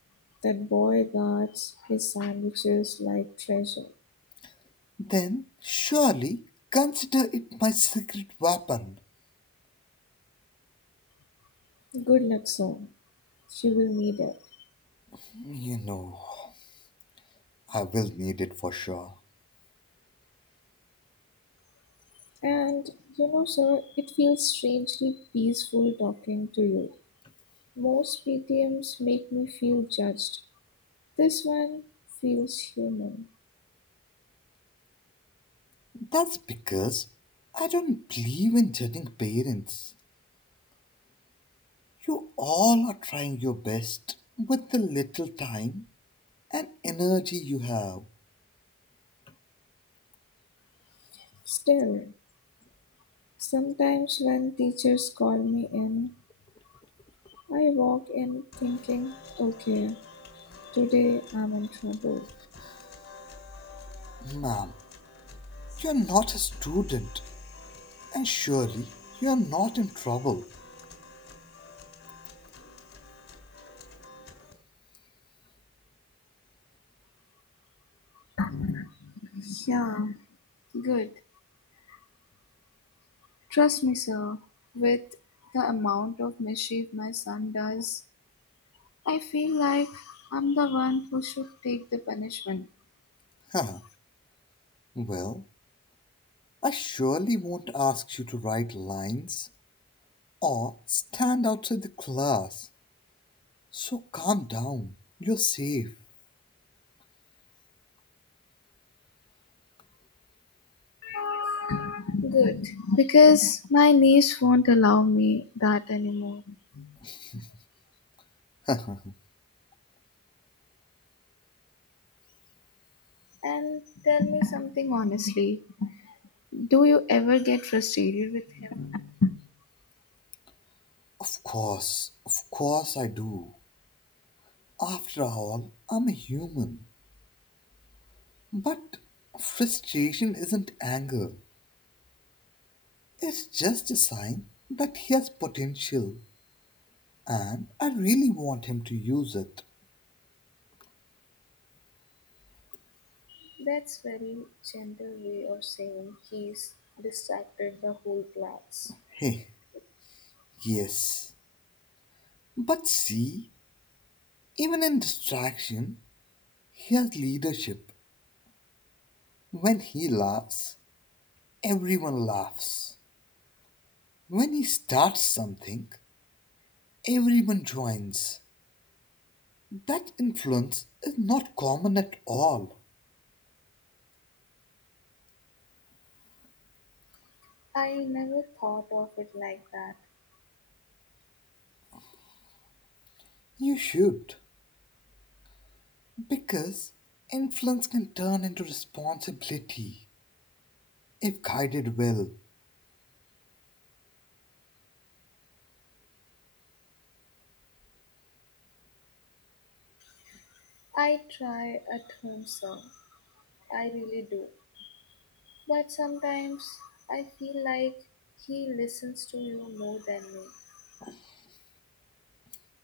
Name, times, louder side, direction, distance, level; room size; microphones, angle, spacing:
voice 1, 0.4-3.9 11.9-12.9 13.5-14.3 22.4-26.9 27.8-30.4 31.2-31.9 32.2-33.3 51.1-52.1 53.4-56.1 57.5-60.0 60.3-62.3 78.4-80.2 80.7-81.1 81.9-82.0 83.5-84.4 84.7-85.0 85.5-88.0 89.0-92.7 111.0-117.0 117.3-117.4 123.4-126.1 126.5-129.5 153.3-156.7 157.0-158.9 187.7-189.9 210.3-210.4 210.9-212.9 213.7-214.5 214.8-215.0 215.5-217.9 218.4-220.5, left 5 dB, 80° left, 0.6 m, -27 dB
voice 2, 5.0-6.4 6.7-9.0 15.3-16.5 17.7-19.1 35.9-37.0 37.5-39.9 42.0-44.0 44.4-45.9 46.5-48.1 62.6-62.8 64.2-64.7 65.8-67.1 68.1-68.9 69.2-70.4 93.5-93.8 95.0-95.4 96.6-99.5 100.4-102.7 103.7-104.9 105.2-105.9 117.0-117.5 118.7-119.0 131.2-133.5 134.8-136.8 138.5-138.8 139.3-141.4 143.2-144.4 144.7-146.2 147.3-149.5 159.1-159.4 160.6-161.3 162.6-163.5 164.6-166.0 166.8-167.8 169.5-170.7 171.6-172.9 174.3-175.9 177.0-178.4 179.7-182.7 193.6-194.4 196.2-196.9 197.3-200.0 201.2-202.3 221.0-221.2, left 3 dB, 20° left, 0.7 m, -28 dB
sound 1, 58.5-74.5, left 4 dB, 50° left, 3.7 m, -49 dB
22.5 x 7.7 x 5.6 m
head